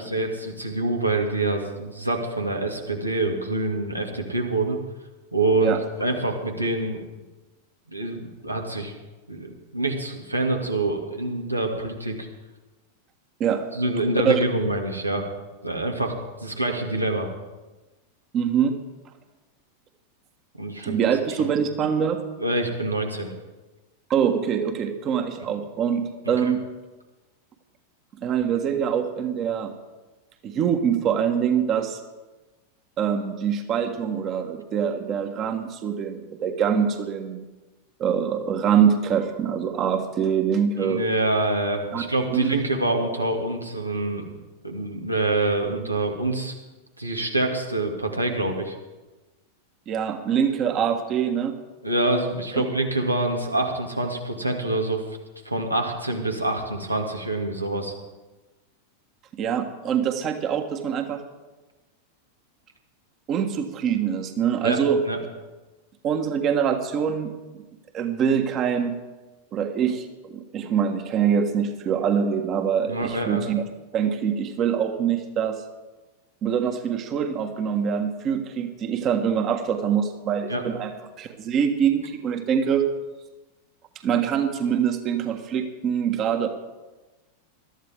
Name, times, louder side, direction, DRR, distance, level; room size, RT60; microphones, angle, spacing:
voice 1, 0.0-4.8 5.3-5.7 6.0-7.0 7.9-8.9 9.3-12.3 13.7-15.3 15.6-16.1 16.4-17.3 20.6-21.0 22.4-23.3 26.3-26.4 40.8-44.3 44.6-46.5 47.0-48.8 51.8-55.0 55.4-57.9 64.6-64.8 65.1-65.2 72.9-73.4 80.5-80.6, right 2 dB, 85° right, 2 dB, 2.3 m, -26 dB
voice 2, 18.3-18.8 20.8-22.2 24.1-26.6 28.2-29.7 30.4-32.0 33.0-37.4 38.0-41.0 41.9-42.0 42.3-42.6 49.9-51.5 52.5-52.7 59.3-61.2 63.3-65.0 66.0-67.3 67.9-69.0 69.5-73.6 73.9-75.6 76.4-80.9 81.2-82.8 84.0-86.5, right 8 dB, 30° right, 6 dB, 1.6 m, -24 dB
22.0 x 13.5 x 3.6 m, 1.2 s
figure-of-eight pair, 90°, 0 cm